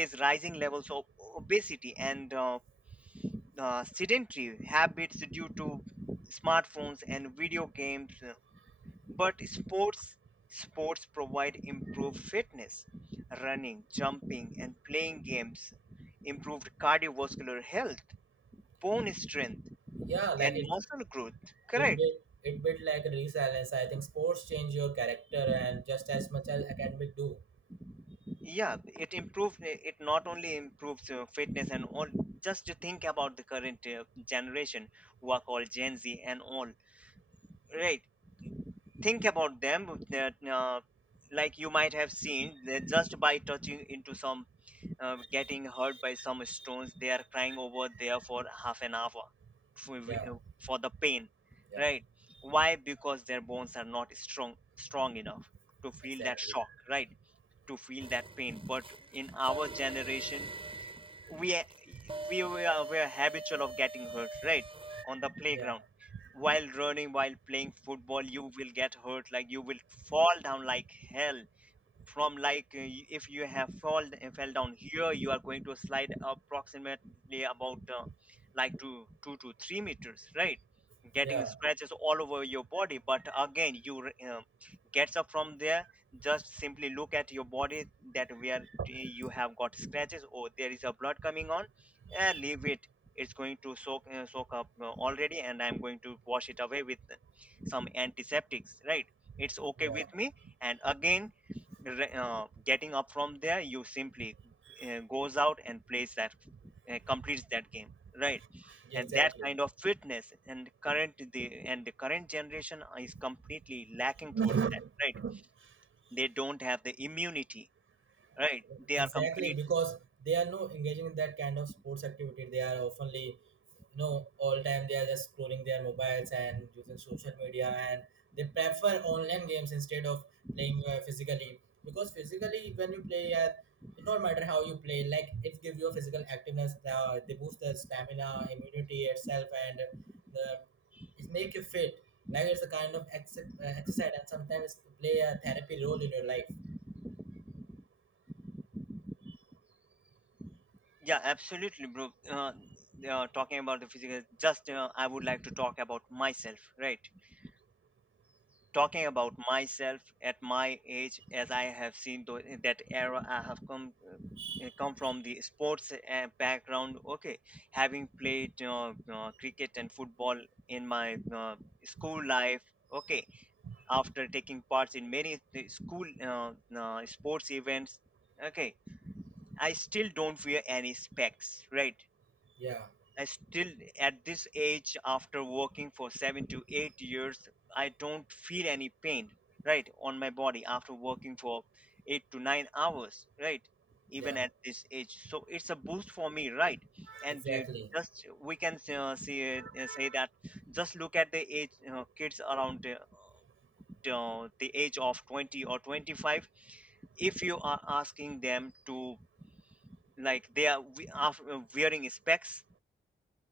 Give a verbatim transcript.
is rising levels of obesity and uh, uh, sedentary habits due to smartphones and video games. But sports sports provide improved fitness. Running, jumping, and playing games improved cardiovascular health, bone strength, Yeah, like and it muscle growth. it Correct. built it built like resilience. I think sports change your character and just as much as academic do. Yeah, it improves. It not only improves uh, fitness and all. Just to think about the current uh, generation who are called Gen Z and all. Right. Think about them. That uh, like you might have seen that just by touching into some, uh, getting hurt by some stones, they are crying over there for half an hour for, Yeah, for the pain. yeah, Right. Why? Because their bones are not strong strong enough to feel that exactly. shock. Right, to feel that pain. But in our generation, we a- we were, we are habitual of getting hurt, right, on the Yeah, playground. While running, while playing football, you will get hurt, like you will fall down like hell. From like uh, y- if you have fall fell down here, you are going to slide approximately about uh, like two two to three meters, right, getting yeah, scratches all over your body. But again, you uh, gets up from there, just simply look at your body, that where you have got scratches or there is a blood coming on, and leave it. It's going to soak uh, soak up uh, already, and I'm going to wash it away with some antiseptics, right. It's okay yeah, with me. And again, re- uh, getting up from there, you simply uh, goes out and plays that, uh, completes that game, right. yeah, And that exactly. kind of fitness and current the and the current generation is completely lacking towards that, right. They don't have the immunity, right. They are Exactly, complete. because they are no engaging in that kind of sports activity. They are oftenly, you know, all time they are just scrolling their mobiles and using social media, and they prefer online games instead of playing uh, physically. Because physically, when you play, uh, it don't matter how you play, like it gives you a physical activeness. Uh, they boost the stamina, immunity itself, and the it make you fit. Like it's a kind of ex- uh, exercise, and sometimes play a therapy role in your life. Yeah, absolutely, bro. Uh, uh, talking about the physical, just uh, I would like to talk about myself, right. Talking about myself at my age, as I have seen tho- in that era, I have come uh, come from the sports uh, background. Okay, having played uh, uh, cricket and football in my uh, school life. Okay, after taking parts in many th- school uh, uh, sports events. Okay, I still don't wear any specs, right. Yeah. I still, at this age, after working for seven to eight years, I don't feel any pain, right, on my body after working for eight to nine hours, right, even Yeah, at this age. So it's a boost for me, right. And uh, exactly. just we can uh, see uh, say that, just look at the age, uh, kids around uh, uh, the age of twenty or twenty-five. If you are asking them to, like, they are we- after wearing specs,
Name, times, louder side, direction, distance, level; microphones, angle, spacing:
voice 1, 0.0-2.6 3.1-8.4 9.1-10.1 10.5-15.7 16.0-18.0 18.8-20.1 20.4-22.0 25.5-25.8 26.1-26.3 26.6-26.9 27.8-37.1 37.7-38.0 38.4-40.8 41.3-49.3 49.8-51.3 51.8-52.0 52.4-55.5 55.8-57.1 57.7-58.8 59.1-60.5 60.8-60.9 61.3-64.6 65.0-65.8 66.3-71.5 72.1-77.0 77.3-78.1 78.5-80.6 81.1-85.8 86.2-91.7 92.1-92.8 93.2-97.0 97.4-99.0 99.4-100.3 100.6-104.3 104.8-106.3 106.9-107.9 108.1-114.3 115.0-115.1 116.1-117.7 118.4-118.6 118.9-119.5 127.1-127.2 130.5-130.6 132.4-132.5 134.0-134.1 138.3-138.5 139.9-140.0 140.9-141.3 142.3-142.4 143.4-143.5 143.8-144.0 145.9-146.0 146.5-147.8 148.4-149.4 150.4-150.6 151.0-157.0 158.7-172.6 172.9-173.4 173.9-178.0 178.4-181.9 183.2-189.3 189.6-191.6 192.1-193.6 194.1-197.6 197.9-203.3 204.0-206.9 207.2-209.2 210.2-212.8, right 1 dB, 5° right, 1.7 m, -36 dB
voice 2, 20.0-20.7 21.7-22.2 22.4-27.4 42.4-42.5 45.2-46.0 46.4-46.9 50.1-50.4 51.7-51.8 52.4-52.5 56.0-56.5 65.1-65.7 66.1-66.3 81.2-81.5 88.8-88.9 92.1-92.4 99.8-100.1 104.7-104.9 108.9-109.5 114.3-115.7 118.9-123.4 123.9-128.1 128.4-130.3 130.6-131.6 131.8-133.6 134.0-139.9 140.3-140.6 141.2-142.0 142.3-144.7 145.0-146.5 164.4-164.7 165.0-165.1 172.0-172.1 173.7-173.8 182.6-182.9 194.2-194.4 197.1-197.9 199.5-200.2, right 6 dB, 80° right, 6.2 m, -35 dB
sound 1, 58.0-65.0, right 2 dB, 25° right, 7.5 m, -43 dB
wide cardioid pair, 145°, 21 cm